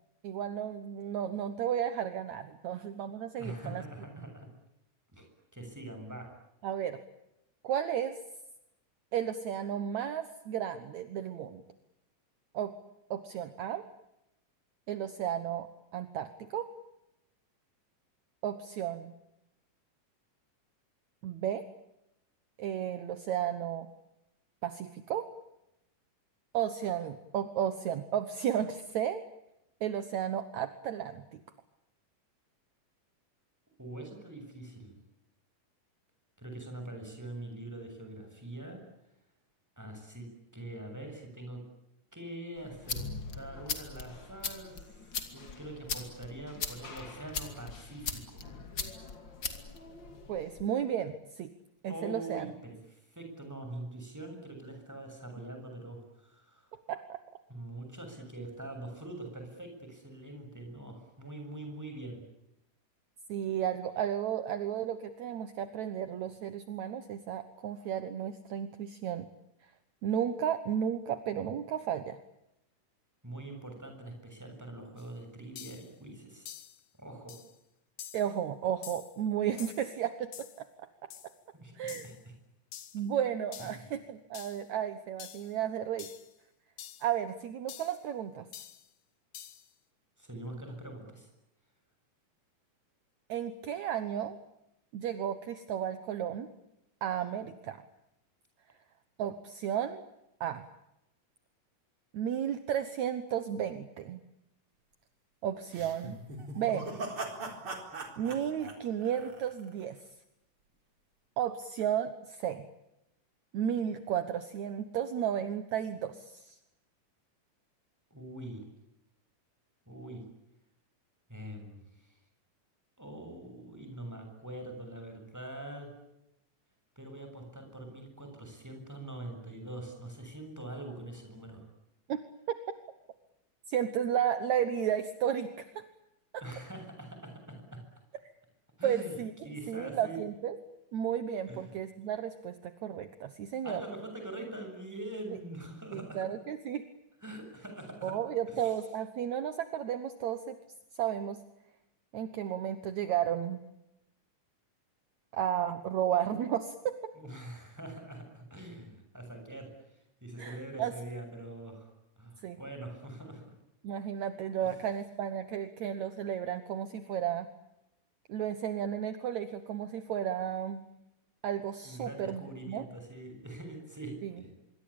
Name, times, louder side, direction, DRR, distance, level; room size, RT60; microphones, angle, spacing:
voice 1, 0.2-3.8 6.6-7.0 7.6-8.2 9.1-11.6 12.5-12.7 13.1-13.9 14.9-15.7 15.9-16.7 18.4-19.1 21.2-21.6 22.6-23.9 24.6-25.3 26.5-29.2 29.8-31.4 50.3-51.5 51.8-52.5 56.9-57.2 63.3-69.3 70.0-72.2 78.1-80.3 80.6-80.7 81.8-82.1 82.9-86.1 87.0-88.5 93.3-94.4 94.9-96.5 97.0-97.8 99.2-100.0 100.4-100.7 102.1-104.2 105.4-106.2 106.6-106.9 108.2-110.0 111.4-112.7 113.5-116.6 132.1-132.2 133.7-135.9 136.3-136.4 138.8-140.6 140.9-143.8 145.9-146.8 148.0-150.6 151.0-151.4 152.1-153.6 155.3-157.0 160.4-160.9 162.4-162.6 163.8-167.5 168.3-170.8 171.4-172.9 174.2-174.4, right 9 dB, 65° right, 11 dB, 2.4 m, -33 dB
voice 2, 3.4-4.5 5.1-5.3 5.5-6.3 33.8-34.9 36.4-38.8 39.8-41.6 42.1-43.0 43.3-48.4 51.9-56.7 57.5-62.2 73.2-76.6 77.0-77.3 81.5-82.3 83.5-83.9 90.2-91.3 118.1-118.6 119.9-120.2 121.3-121.8 123.0-125.9 127.0-131.7 136.4-137.8 138.8-139.2 139.4-140.2 141.5-141.7 143.6-146.3 147.2-148.2 148.5-148.7 157.2-159.7 160.2-161.9 162.2-163.5 164.6-164.8 171.8-174.5, right 1 dB, 5° right, 4 dB, 7.4 m, -44 dB
sound 1, 42.6-50.6, left 4 dB, 35° left, 2.9 m, -40 dB
sound 2, 75.0-75.1 75.6-75.9 76.5-76.8 77.3-77.5 78.0-78.4 78.8-79.2 79.6-79.9 80.3-80.6 81.1-81.4 81.9-82.2 82.7-83.1 83.5-83.9 84.3-84.7 85.2-85.5 86.0-86.3 86.8-87.1 87.7-88.0 88.5-88.9 89.3-89.7, left 11 dB, 65° left, 2.5 m, -47 dB
sound 3, 105.7-109.8, right 2 dB, 40° right, 5.1 m, -40 dB
25.5 x 23.5 x 8.7 m, 0.85 s
omnidirectional pair, 3.8 m